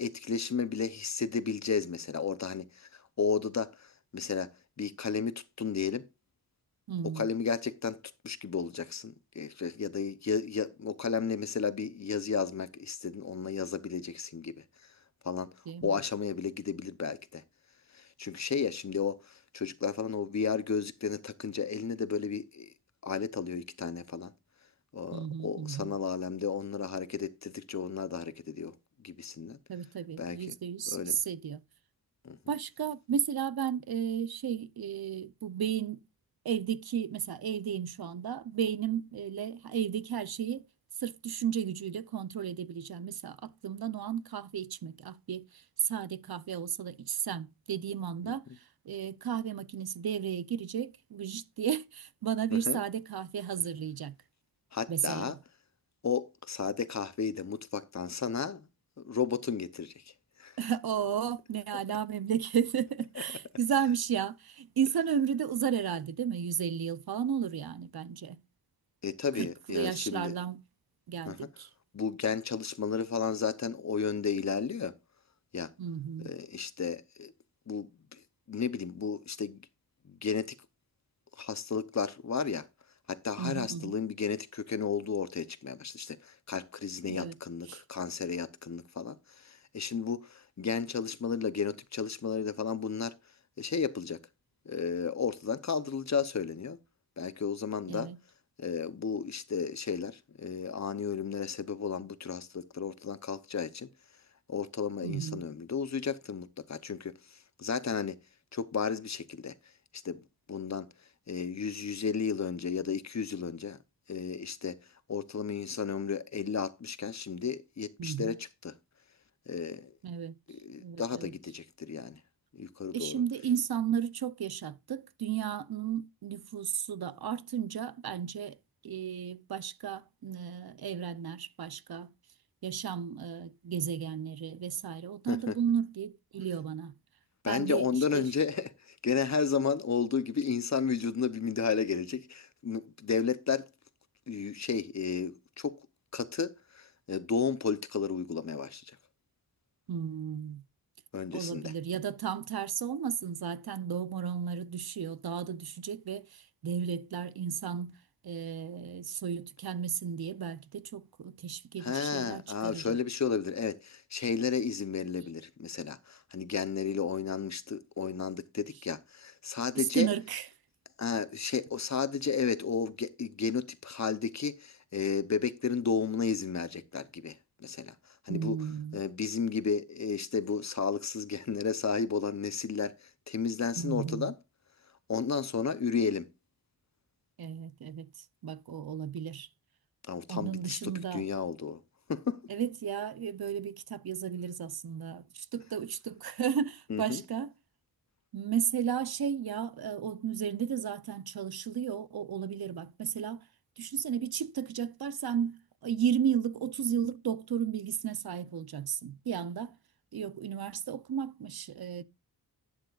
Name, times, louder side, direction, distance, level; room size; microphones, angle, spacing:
voice 1, 0.0-2.9 3.2-4.5 4.8-6.0 7.2-14.6 15.2-15.5 15.8-17.4 17.9-22.7 23.0-24.3 24.9-28.7 29.0-29.6 30.2-30.5 30.9-31.2 32.2-32.4 48.3-48.4 52.7-52.8 54.7-55.4 56.0-58.7 59.0-59.9 60.4-60.5 69.0-70.3 71.3-71.5 71.9-74.9 75.5-75.7 76.2-77.3 77.7-77.9 78.5-79.6 80.2-80.5 81.4-82.7 83.1-93.1 93.6-94.2 94.7-96.8 97.2-98.1 98.6-103.9 104.5-107.1 107.6-108.2 108.5-109.5 110.0-110.2 110.5-110.9 111.3-113.8 114.1-114.8 115.1-118.7 119.5-119.9 120.5-122.2 122.5-123.2 135.3-135.5 137.4-143.7 144.3-145.8 146.1-148.9 151.1-151.7 161.8-170.1 171.0-177.3 177.6-177.9 178.3-178.6 178.9-182.9 183.3-184.3 185.1-186.3 190.1-190.8 191.1-191.8 192.1-192.4 196.9-197.2, left 6 dB, 45° left, 0.8 m, -33 dB
voice 2, 6.9-7.3 15.7-16.0 25.1-26.0 29.7-31.6 32.5-36.0 36.4-40.6 41.0-48.4 48.8-54.1 54.9-55.3 60.6-68.4 69.4-70.6 71.1-71.7 75.8-76.3 83.4-83.9 87.1-87.3 87.7-87.8 97.9-98.2 105.0-105.4 118.0-118.4 120.0-120.3 120.8-121.3 122.9-128.6 128.8-132.1 132.6-136.9 137.4-137.9 138.1-138.2 149.9-150.6 151.3-157.9 158.2-163.0 169.7-170.5 178.3-179.0 183.8-184.3 187.4-189.5 190.3-191.2 192.5-197.5 198.3-203.4 203.8-209.8 210.1-212.0, right 8 dB, 75° right, 0.8 m, -33 dB
11.5 x 8.7 x 2.5 m
wide cardioid pair, 125°, 38 cm